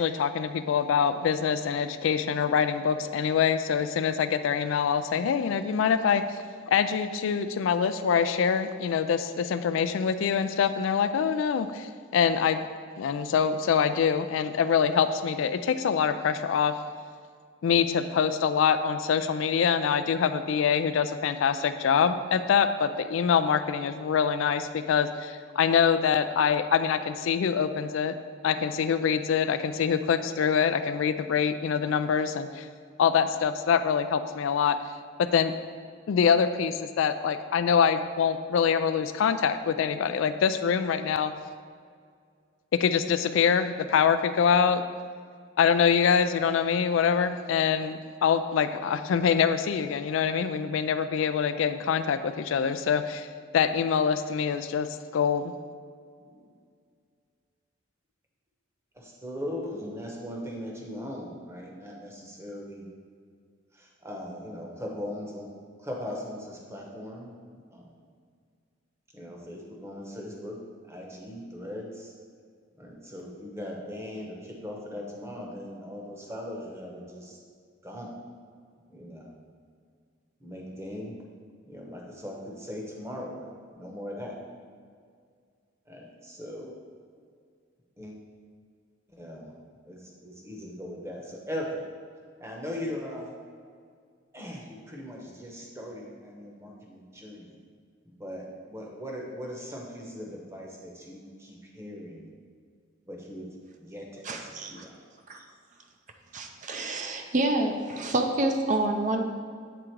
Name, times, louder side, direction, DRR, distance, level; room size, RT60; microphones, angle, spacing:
voice 1, 0.0-6.2 6.7-12.6 13.0-16.7 17.6-28.1 28.4-32.7 33.0-34.8 35.2-35.5 36.1-41.3 42.7-44.8 45.6-53.3 53.5-54.9 55.1-55.5, left 7 dB, 80° left, 10 dB, 0.3 m, -25 dB
voice 2, 56.2-56.5 58.9-62.9 63.7-65.5 65.8-67.3 67.7-68.0 69.1-72.1 72.8-77.4 77.8-78.1 78.9-79.3 80.4-81.1 81.6-84.4 85.9-86.8 88.0-88.1 89.1-89.5 89.8-91.8 92.4-93.3 94.3-97.5 98.0-102.3 103.1-103.5 103.8-105.0 105.3-105.5, left 1 dB, 15° right, -1 dB, 0.9 m, -39 dB
voice 3, 104.2-104.9 105.3-105.4 106.3-109.2, right 2 dB, 40° right, 4 dB, 0.5 m, -28 dB
7.9 x 3.7 x 4.5 m, 2.1 s
head